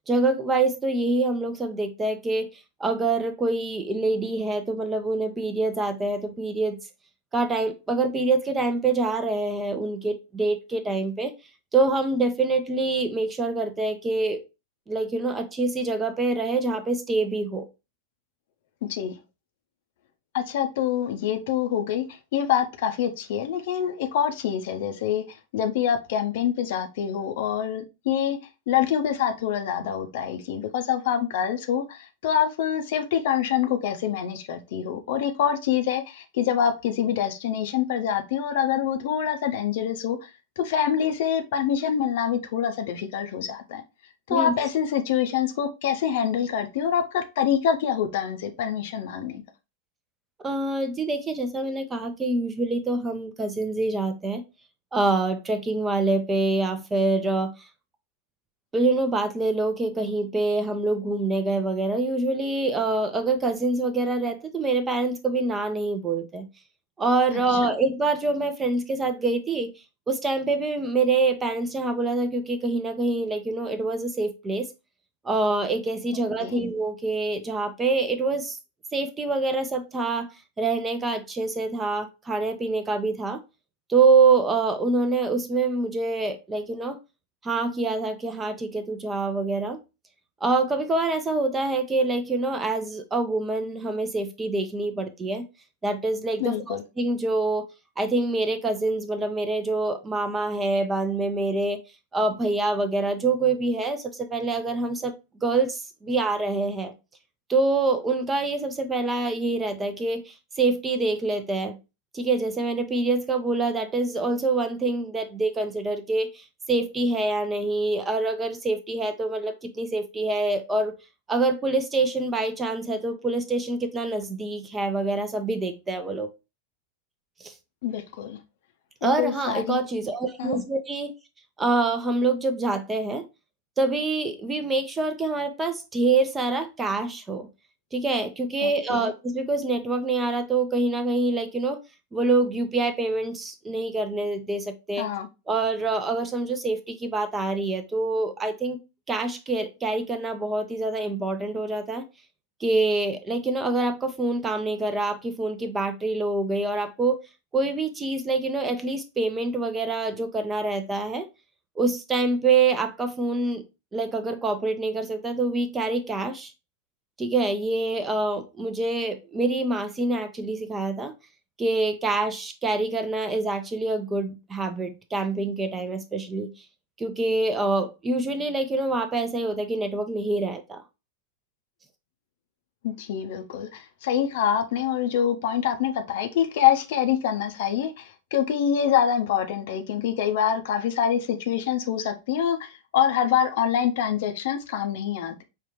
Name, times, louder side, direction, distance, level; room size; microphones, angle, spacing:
voice 1, 0.1-2.5 2.8-6.8 7.3-11.3 11.7-14.4 14.9-17.7 44.3-44.5 50.4-54.4 54.9-57.5 58.7-66.5 67.0-69.7 70.1-74.7 75.2-78.6 78.9-80.3 80.6-83.4 83.9-87.0 87.4-89.8 90.4-95.4 95.8-97.6 98.0-101.8 102.1-105.1 105.4-106.9 107.5-111.8 112.1-120.9 121.3-126.3 127.4-127.5 129.0-131.1 131.6-133.3 133.8-137.5 137.9-141.8 142.1-145.1 145.5-148.8 149.1-152.0 152.6-157.2 157.5-161.3 161.8-163.6 163.9-166.5 167.2-171.1 171.6-176.5 177.0-180.8, right 3 dB, 15° right, 0.6 m, -25 dB
voice 2, 20.3-28.4 28.7-40.3 40.6-43.8 44.3-49.4 67.3-67.7 76.4-76.6 96.4-96.8 127.8-128.4 129.0-129.8 130.4-130.6 138.6-139.1 145.0-145.3 182.8-195.4, left 9 dB, 55° left, 0.6 m, -25 dB
5.4 x 2.4 x 3.0 m
figure-of-eight pair, 90°, 0 cm